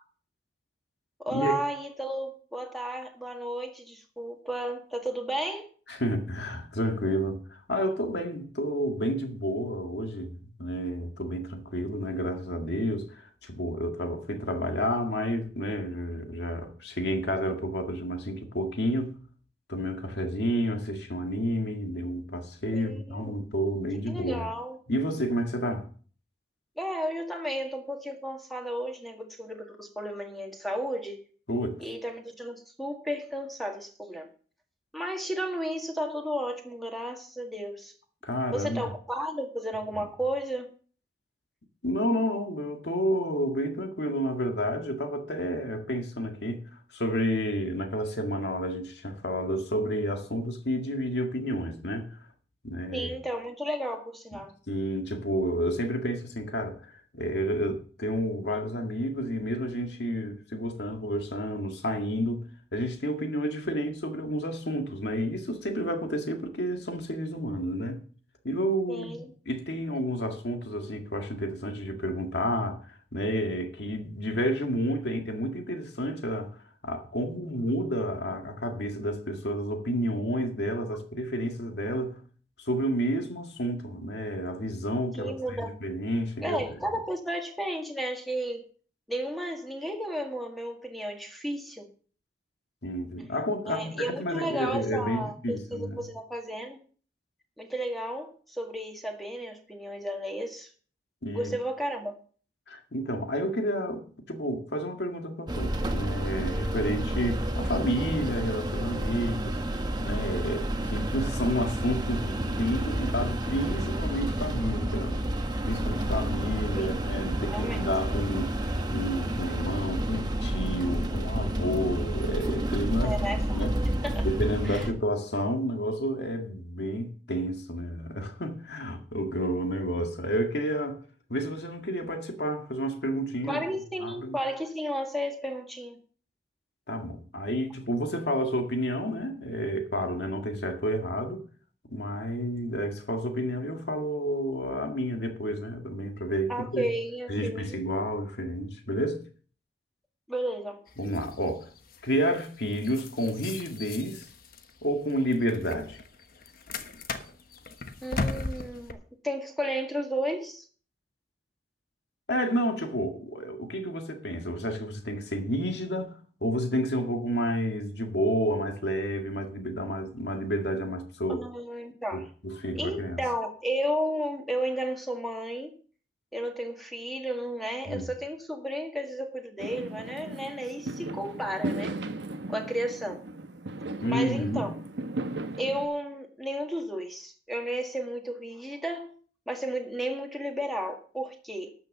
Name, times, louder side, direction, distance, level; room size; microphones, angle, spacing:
voice 1, 1.2-5.7 22.7-23.5 24.0-24.8 26.8-31.2 31.8-34.3 34.9-37.9 38.5-40.7 52.9-54.5 68.9-69.3 85.1-85.7 86.4-88.7 89.1-91.9 93.6-95.6 96.0-96.8 97.6-100.7 101.3-102.1 116.8-117.0 117.5-117.8 123.0-123.6 124.0-124.3 124.7-124.8 133.5-136.0 146.5-147.8 150.3-150.8 158.0-159.0 159.2-160.6 171.3-172.2 172.7-175.7 176.3-181.9 182.5-183.2 184.1-184.7 185.6-189.1 189.5-191.7, equal, ahead, 1.8 m, -33 dB
voice 2, 5.9-19.2 19.7-24.5 24.9-25.9 31.5-31.8 38.2-38.9 41.8-46.6 46.9-52.1 52.6-53.1 54.7-56.8 57.1-62.4 62.7-68.0 68.4-76.5 76.8-82.2 82.6-86.8 92.8-96.0 101.2-101.5 102.7-109.6 110.0-115.2 115.7-118.5 118.9-123.1 123.5-123.7 124.2-131.0 131.3-133.6 134.0-134.4 136.9-141.4 141.9-146.9 147.3-149.2 151.0-151.7 152.0-154.3 154.8-156.0 162.3-171.4 172.1-173.2 177.9-178.1 184.0-184.7, equal, 70° left, 2.0 m, -30 dB
sound 1, 105.5-124.9, right 1 dB, 25° right, 1.2 m, -30 dB
sound 2, 150.9-158.9, left 3 dB, 55° left, 1.2 m, -38 dB
Fireworks, 179.6-185.8, right 2 dB, 85° right, 1.0 m, -36 dB
12.0 x 6.6 x 6.7 m
head